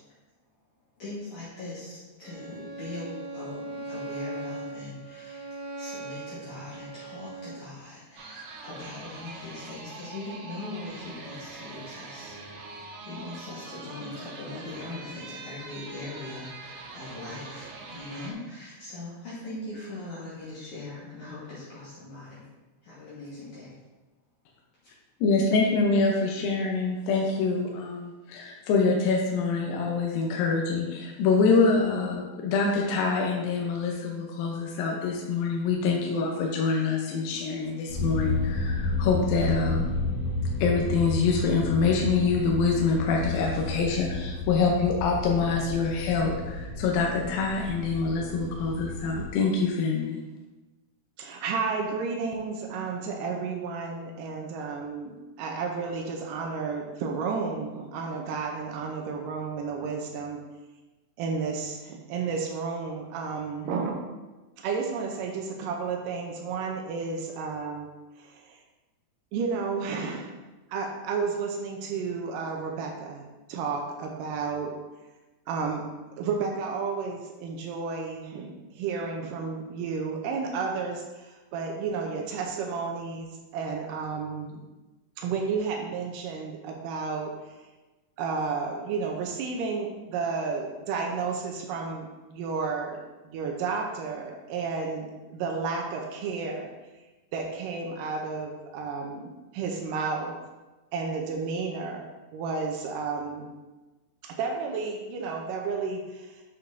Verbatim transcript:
things like this to be aware of and submit to God and talk to God about all of these things, because we don't know where He wants to use us. He wants us to go into all the earth, into every area of life, you know? So I thank you for allowing me to share, and I hope this blessed somebody. Have an amazing day. Yes, thank you, Amir, for sharing. Thank you um, for your testimony, always encouraging. But we will, uh, Doctor Ty and then Melissa will close us out this morning. We thank you all for joining us and sharing this morning. Hope that uh, everything is useful information to you. The wisdom and practical application will help you optimize your health. So Doctor Ty and then Melissa will close us out. Thank you, family. Hi, greetings um, to everyone, and um, I, I really just honor the room, honor God, and honor the room and the wisdom in this in this room. Um, I just want to say just a couple of things. One is, uh, you know, I, I was listening to uh, Rebecca talk about. Um, Rebecca, I always enjoy hearing from you and others, but you know, your testimonies. And um, when you had mentioned about, uh, you know, receiving the diagnosis from your your doctor and the lack of care that came out of um, his mouth and the demeanor was um, that really, you know, that really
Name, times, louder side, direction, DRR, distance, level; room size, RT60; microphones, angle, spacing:
voice 1, 1.0-12.6 13.0-22.4 22.8-23.7, left 2 dB, 60° left, -10 dB, 2.6 m, -41 dB
Bowed string instrument, 2.2-7.7, right 2 dB, 55° right, 2.5 m, -39 dB
sound 1, 8.2-18.3, right 3 dB, 70° right, 2.5 m, -43 dB
voice 2, 25.2-39.9 40.6-50.2, left 4 dB, 80° left, 0 dB, 2.3 m, -25 dB
sound 2, 37.9-49.3, left 2 dB, 40° left, 2.1 m, -31 dB
voice 3, 51.2-60.4 61.2-64.0 64.6-67.9 68.2-68.6 69.3-70.3 70.7-74.7 75.5-75.8 76.2-83.3 83.5-84.6 85.2-87.3 88.2-96.7 97.3-100.4 100.9-102.1 102.3-103.5 104.2-106.4, right 5 dB, 90° right, 1 dB, 1.9 m, -32 dB
8.6 x 6.1 x 2.6 m, 1.2 s
omnidirectional pair, 4.6 m